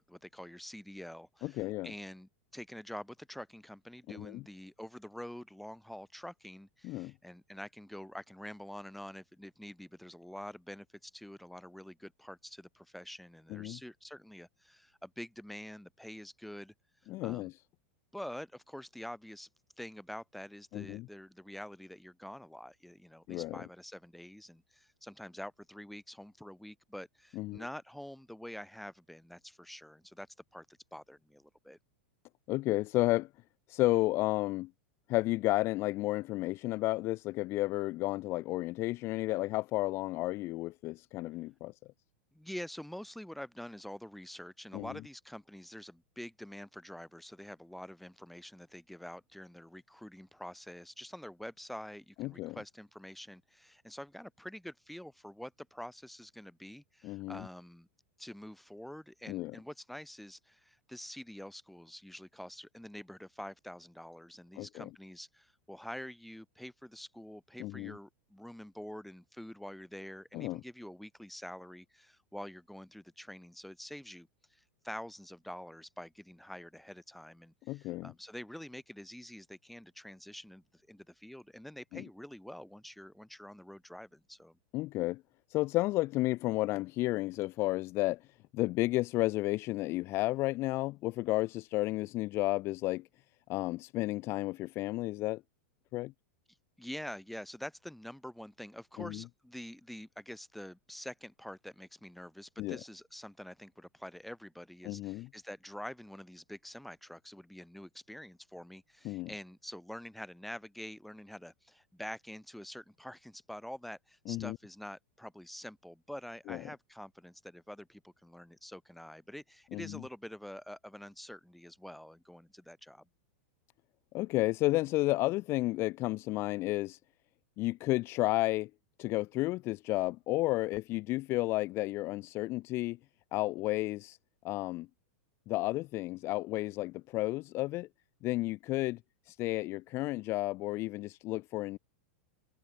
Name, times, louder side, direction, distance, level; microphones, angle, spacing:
voice 1, 0.0-16.7 17.2-17.5 18.1-19.5 19.8-30.3 30.5-31.8 42.3-57.9 58.2-84.6 96.8-123.1, equal, ahead, 3.1 m, -47 dB
voice 2, 1.4-1.9 4.1-4.4 6.8-7.1 13.5-13.8 17.1-17.5 20.7-21.1 23.3-23.6 27.4-27.6 32.5-33.3 33.7-34.7 35.1-41.7 44.7-45.0 52.2-52.6 57.0-57.5 59.3-59.5 64.6-64.9 67.6-67.9 70.3-70.6 77.7-78.1 81.9-82.0 84.7-85.2 85.5-88.2 88.5-93.0 93.5-95.4 95.9-96.1 99.0-99.2 102.6-102.8 104.8-105.3 109.0-109.3 114.3-114.6 116.5-116.6 119.7-120.0 124.1-127.0 127.6-128.7 129.0-133.0 133.3-134.2 134.4-134.9 135.5-137.9 138.2-139.0 139.3-141.8, left 19 dB, 40° left, 0.7 m, -32 dB
hypercardioid pair, 125°, 7 cm